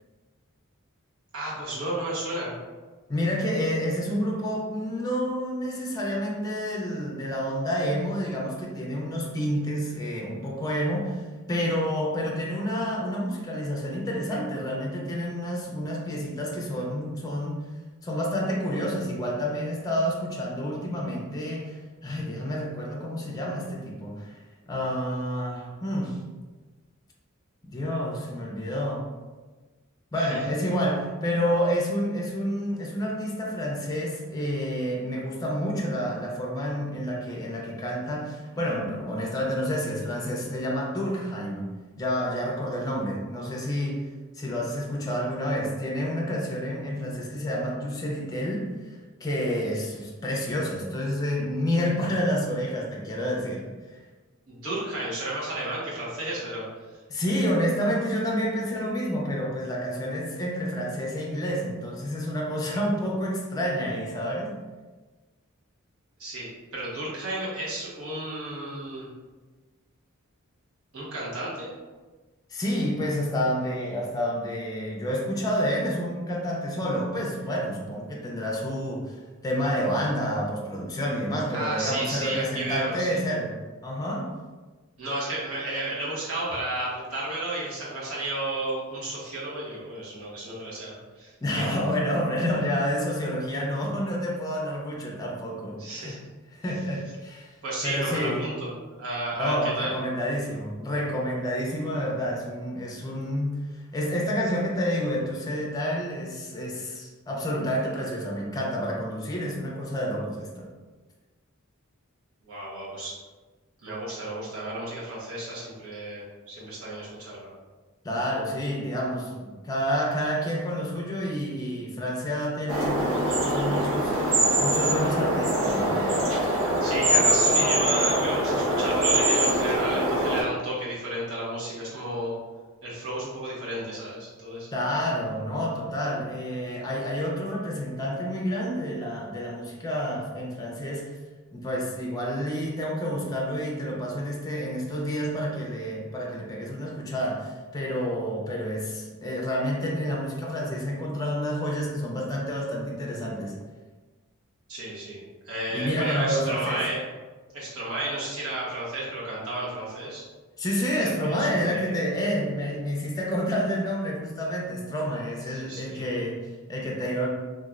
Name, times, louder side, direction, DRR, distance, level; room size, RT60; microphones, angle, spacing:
voice 1, 1.3-2.5 30.1-30.4 54.5-56.6 66.2-69.1 70.9-71.7 81.5-83.2 85.0-91.7 95.8-96.1 97.6-98.7 99.0-100.0 112.5-113.1 113.8-117.5 126.8-132.3 132.8-134.7 154.7-157.0 157.5-160.2 161.0-161.8 165.5-166.0, right 1 dB, 90° right, -7 dB, 1.1 m, -33 dB
voice 2, 3.1-17.7 18.0-24.3 24.7-26.2 27.7-29.1 30.1-41.7 42.0-44.1 44.4-48.7 49.2-54.0 57.1-64.5 72.5-79.2 79.4-83.6 83.8-84.3 91.4-96.2 96.5-97.5 97.8-98.5 99.4-103.6 103.9-110.7 118.0-124.3 124.6-126.1 134.7-141.1 141.5-153.6 155.7-156.8 160.6-167.3, equal, 15° left, -1 dB, 0.4 m, -29 dB
sound 1, 122.7-130.4, right 1 dB, 65° right, 0.6 m, -23 dB
3.0 x 2.5 x 2.4 m, 1.3 s
head